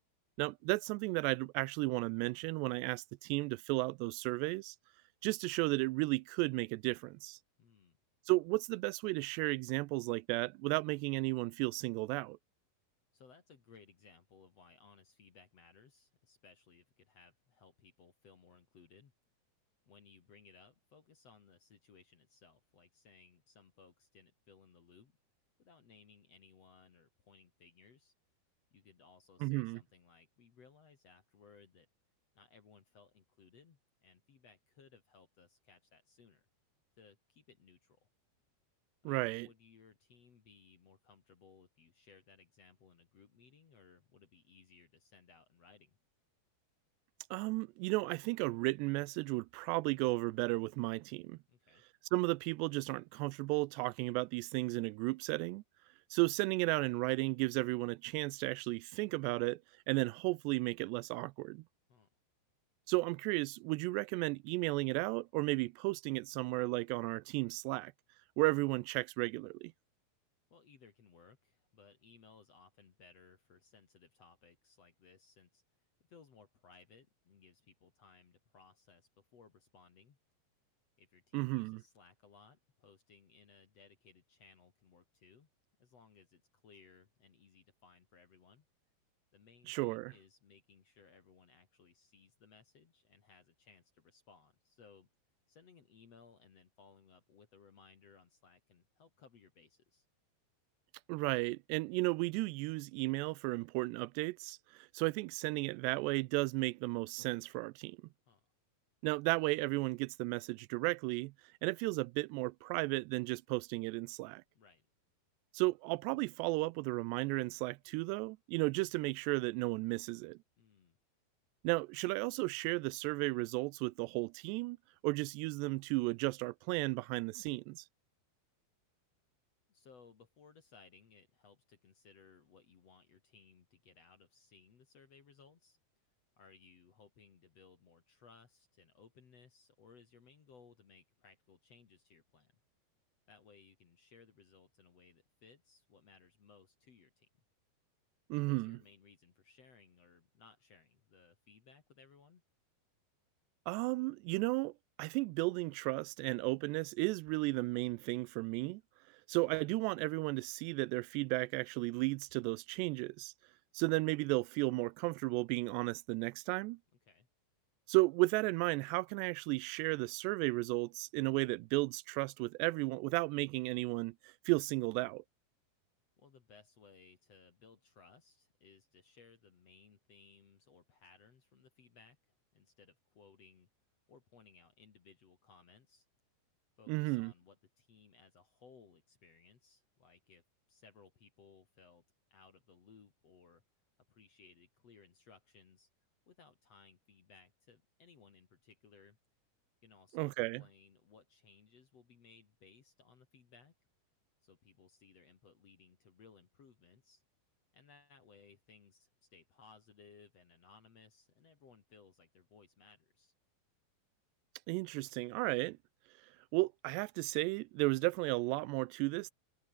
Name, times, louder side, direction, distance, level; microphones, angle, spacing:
voice 1, 0.4-4.8 5.2-7.4 8.3-12.4 29.4-29.8 39.1-39.5 47.3-51.4 52.1-55.6 56.1-59.6 59.9-61.6 62.9-67.9 68.4-69.7 81.3-81.8 89.7-90.1 101.1-108.0 109.0-111.3 111.6-114.4 115.5-120.4 121.6-124.8 125.0-127.8 148.3-148.8 153.7-154.7 155.0-158.8 159.3-163.3 163.7-166.8 167.9-175.2 186.9-187.3 200.1-200.6 214.7-215.8 216.5-219.3, right 24 dB, 90° right, 2.7 m, -34 dB
voice 2, 7.6-8.0 13.1-19.1 19.9-25.1 25.6-28.1 28.7-31.9 32.4-36.4 37.0-38.1 39.0-46.0 51.5-51.8 61.9-62.1 70.5-75.6 76.1-80.2 81.0-85.5 85.8-88.7 89.3-95.1 95.5-100.1 108.3-108.5 114.5-114.8 120.6-121.0 129.7-135.8 136.4-142.5 143.3-147.3 148.4-152.4 167.1-167.3 176.2-182.2 182.5-183.7 184.1-186.1 186.8-190.4 190.7-192.0 192.3-193.6 194.1-195.9 196.3-199.2 199.8-203.7 204.4-207.2 207.7-213.3, left 5 dB, 45° left, 2.6 m, -62 dB
omnidirectional pair, 4.8 m